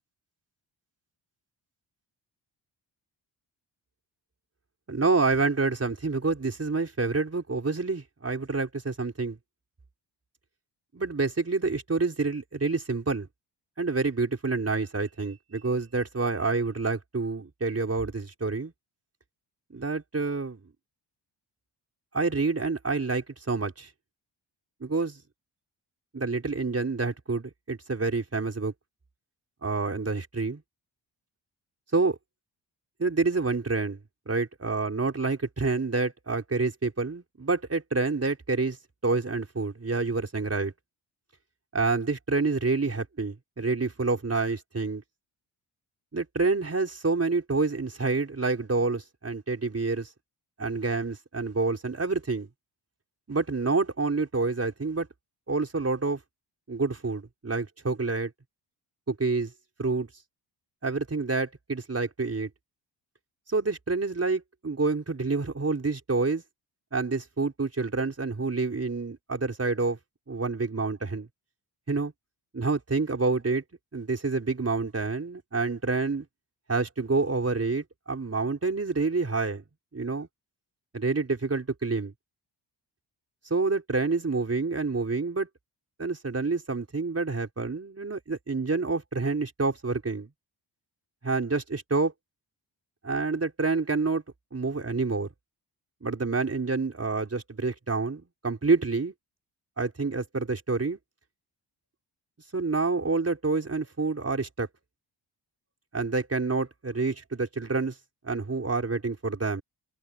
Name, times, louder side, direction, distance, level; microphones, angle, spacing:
voice 1, 4.9-9.4 10.9-13.3 13.8-18.7 19.7-20.6 22.1-23.9 24.8-25.2 26.1-28.7 29.6-30.6 31.9-32.2 33.0-34.0 34.3-38.8 39.0-40.7 41.7-45.0 46.1-50.1 50.6-52.5 53.3-55.1 55.5-56.2 56.7-58.3 59.1-59.5 59.8-60.1 60.8-62.5 63.5-66.4 66.9-70.0 70.3-71.3 71.9-72.1 72.5-73.6 73.9-76.2 76.7-79.6 79.9-80.3 80.9-82.1 83.5-85.5 86.0-90.3 91.2-92.1 93.0-94.2 94.5-95.3 96.0-99.1 99.8-101.0 102.5-104.7 105.9-107.9 108.2-109.6, right 3 dB, 30° right, 4.6 m, -28 dB
cardioid pair, 70°, 47 cm